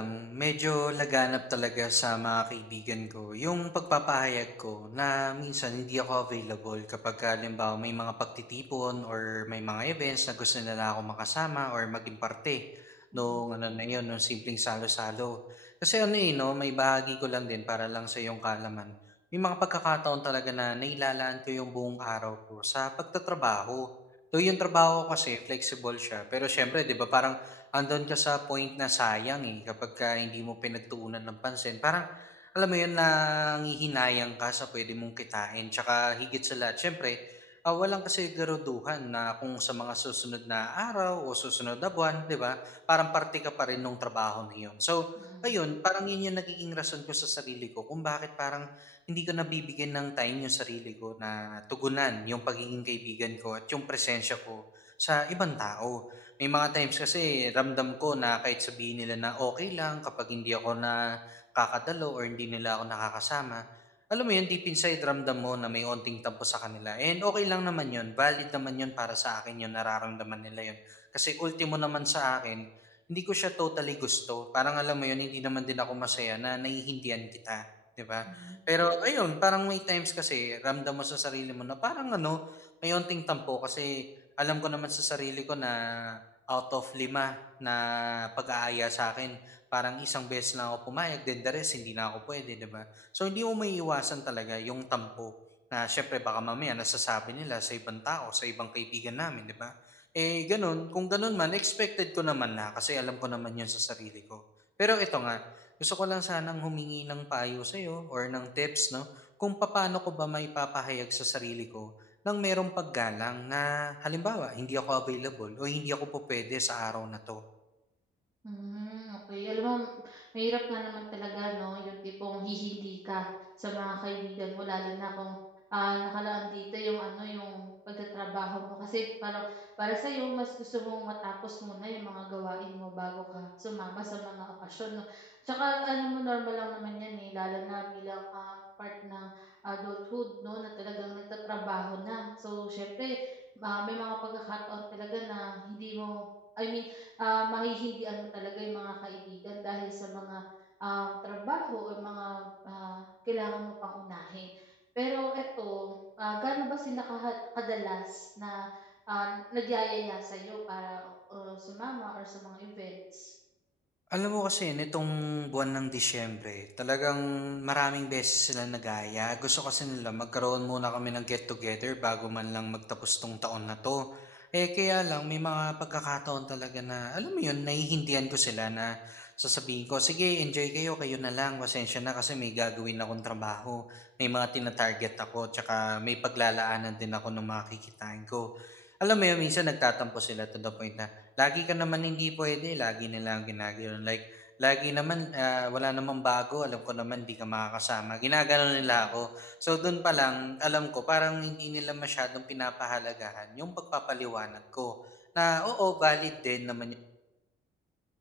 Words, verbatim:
Medyo laganap talaga sa mga kaibigan ko yung pagpapahayag ko na minsan hindi ako available kapag halimbawa may mga pagtitipon or may mga events na gusto nila ako makasama or maging parte nung ano na yun, nung simpleng salo-salo. Kasi ano eh, no, may bahagi ko lang din para lang sa iyong kaalaman. May mga pagkakataon talaga na nailalaan ko yung buong araw ko sa pagtatrabaho. So yung trabaho ko kasi flexible siya. Pero syempre, di ba parang andon ka sa point na sayang eh kapag ka hindi mo pinagtuunan ng pansin. Parang alam mo yun, nangihinayang ka sa pwede mong kitain. Tsaka higit sa lahat, syempre, ah, walang kasiguruduhan na kung sa mga susunod na araw o susunod na buwan, di ba? Parang parte ka pa rin nung trabaho na yun. So, ayun, parang yun yung nagiging rason ko sa sarili ko kung bakit parang hindi ko nabibigyan ng time yung sarili ko na tugunan yung pagiging kaibigan ko at yung presensya ko sa ibang tao. May mga times kasi ramdam ko na kahit sabihin nila na okay lang kapag hindi ako na kakadalo or hindi nila ako nakakasama. Alam mo yun, deep inside ramdam mo na may onting tampo sa kanila. And okay lang naman yun, valid naman yun para sa akin yun, nararamdaman nila yun. Kasi ultimo naman sa akin, hindi ko siya totally gusto. Parang alam mo yun, hindi naman din ako masaya na naiintindihan kita. 'Di ba? Pero ayun, parang may times kasi ramdam mo sa sarili mo na parang ano, may onting tampo kasi alam ko naman sa sarili ko na out of lima na pag-aaya sa akin, parang isang beses lang ako pumayag, then the rest hindi na ako pwede, 'di ba? So hindi mo maiiwasan talaga yung tampo na syempre baka mamaya nasasabi nila sa ibang tao, sa ibang kaibigan namin, 'di ba? Eh ganun, kung ganun man, expected ko naman na kasi alam ko naman yun sa sarili ko. Pero ito nga, gusto ko lang sanang humingi ng payo sa'yo or ng tips, no? Kung paano ko ba may papahayag sa sarili ko nang merong paggalang na halimbawa, hindi ako available o hindi ako po pwede sa araw na to. Hmm, okey. Alam mo, mahirap nga naman talaga 'no, yung tipong hihindi ka sa mga kaibigan mo lalo na kung, ah, nakalaan dito yung ano, yung pagtatrabaho mo kasi parang para sa'yo mas gusto mong matapos muna yung mga gawain mo bago ka sumama sa mga okasyon 'no. Tsaka alam mo normal lang naman 'yan, eh, lalo na bilang, ah, part ng adulthood 'no, na talagang nagtatrabaho na. So siyempre, ah, may mga pagkakataon talaga na hindi mo I mean ah, mahihindian mo talaga yung mga kaibigan dahil sa mga, um, trabaho o mga, ah, kailangan mo pang unahin. Pero eto, ah, gaano ba sila kaha kadalas na, ah, nagyayaya sa'yo para, uh, sumama or sa mga events? Alam mo kasi nitong buwan ng Disyembre, talagang maraming beses sila nag-aaya. Gusto kasi nila magkaroon muna kami ng get together bago man lang magtapos 'tong taon na 'to. Eh, kaya lang may mga pagkakataon talaga na alam mo 'yun, naiintindihan ko sila na sasabihin ko, "Sige, enjoy kayo, kayo na lang. Pasensya na kasi may gagawin akong trabaho. May mga tina-target ako, tsaka may paglalaanan din ako ng mga kikitain ko." Alam mo 'yun, minsan nagtatampo sila to the point na, "Lagi ka naman hindi puwede." Lagi nila ang ginaganon. Like, lagi naman, ah, wala namang bago, alam ko naman 'di ka makakasama. Ginaganon nila ako. So dun pa lang, alam ko parang hindi nila masyadong pinapahalagahan yung pagpapaliwanag ko na, oo, valid din naman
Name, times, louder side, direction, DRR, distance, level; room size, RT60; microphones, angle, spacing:
voice 1, 0.0-18.9 19.3-22.9 23.3-23.9 24.3-63.6 64.1-72.7 73.1-77.6 78.0-84.0 84.4-86.2 86.5-95.3 95.7-104.4 104.8-105.4 105.8-111.9 112.2-117.4 164.1-191.1 191.4-204.9 205.4-206.9, left 2 dB, 15° left, 10 dB, 0.8 m, -32 dB
voice 2, 45.2-45.5 78.2-78.6 118.4-123.3 123.6-125.4 125.7-146.3 146.6-150.4 150.8-163.3, right 1 dB, 15° right, -4 dB, 2.0 m, -37 dB
14.0 x 6.5 x 3.6 m, 1.0 s
cardioid pair, 90°, 20 cm